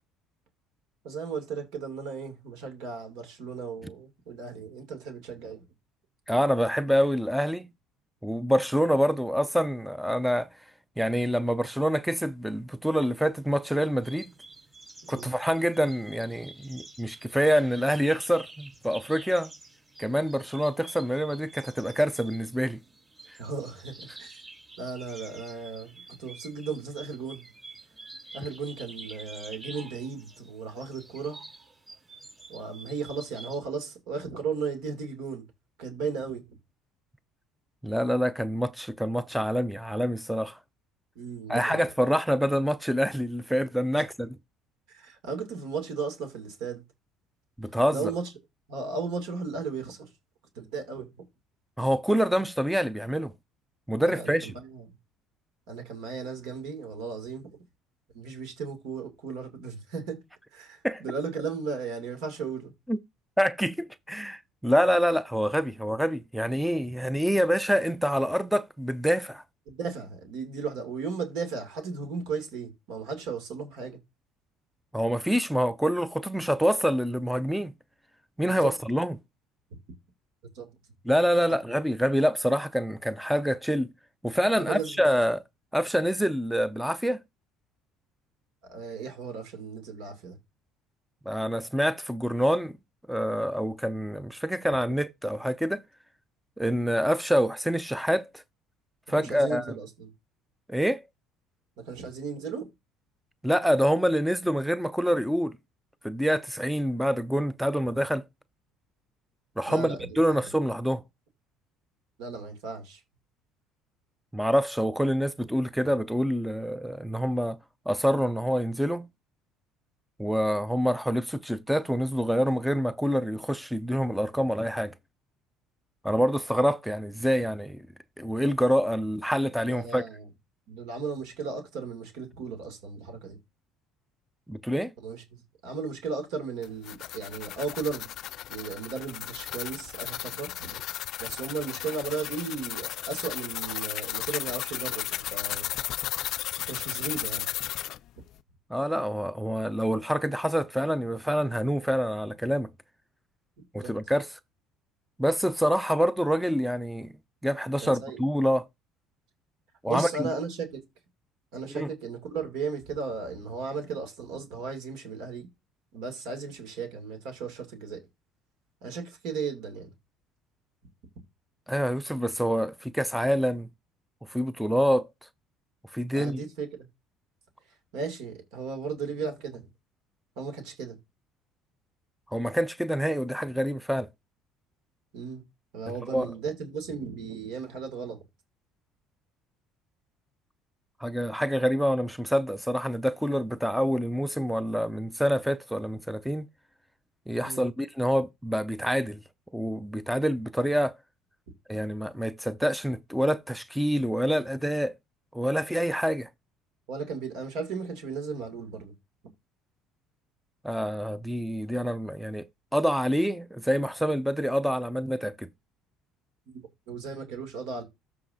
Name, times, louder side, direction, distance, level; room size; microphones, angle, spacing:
voice 1, 1.0-5.6 15.0-15.3 23.4-24.4 24.8-27.4 28.3-31.4 32.5-35.4 35.8-36.6 41.2-41.8 44.9-46.8 47.9-48.3 48.7-50.1 50.6-51.1 54.0-54.8 55.7-57.5 58.1-60.2 60.5-62.7 69.7-74.0 78.4-78.7 80.6-80.7 84.6-85.0 88.7-90.4 99.2-100.1 101.8-102.7 109.6-110.4 112.2-113.0 129.7-130.3 130.7-133.4 135.0-138.1 138.5-140.8 141.2-145.7 146.7-147.5 153.8-153.9 157.8-158.2 159.9-160.8 161.5-165.5 165.9-168.0 168.8-169.9 176.1-176.9 177.9-179.7 180.4-181.0 185.1-185.4 185.7-188.2 197.4-197.6 206.9-208.9 216.5-217.8, right 5 dB, 75° right, 2.3 m, -35 dB
voice 2, 6.3-7.7 8.2-10.5 11.0-14.3 15.1-19.5 20.0-22.8 23.3-23.4 37.8-40.6 41.5-44.4 47.6-48.1 51.8-53.3 53.9-54.5 60.8-61.0 62.9-63.0 63.4-69.4 74.9-77.7 78.4-79.2 81.1-83.9 84.2-85.4 85.7-87.2 91.3-92.7 93.1-95.8 96.6-98.4 99.1-99.7 100.7-101.0 103.4-105.6 106.0-108.2 109.6-111.0 114.3-117.6 117.9-119.1 120.2-124.9 126.0-127.8 128.2-130.0 134.5-134.9 148.7-152.7 153.7-154.4 155.2-157.1 157.4-158.6 159.8-160.1 161.7-161.9 171.7-173.7 174.3-175.1 175.9-176.4 182.3-184.1 185.9-186.3 191.0-196.5 197.3-199.2 199.5-201.0 201.7-204.9 205.3-206.3 210.6-212.5 212.7-215.5, equal, ahead, 0.5 m, -26 dB
sound 1, 14.0-33.6, right 3 dB, 25° right, 3.2 m, -48 dB
sound 2, 136.6-148.0, left 13 dB, 65° left, 0.4 m, -34 dB
14.0 x 4.8 x 2.6 m
supercardioid pair, 80°, 0 cm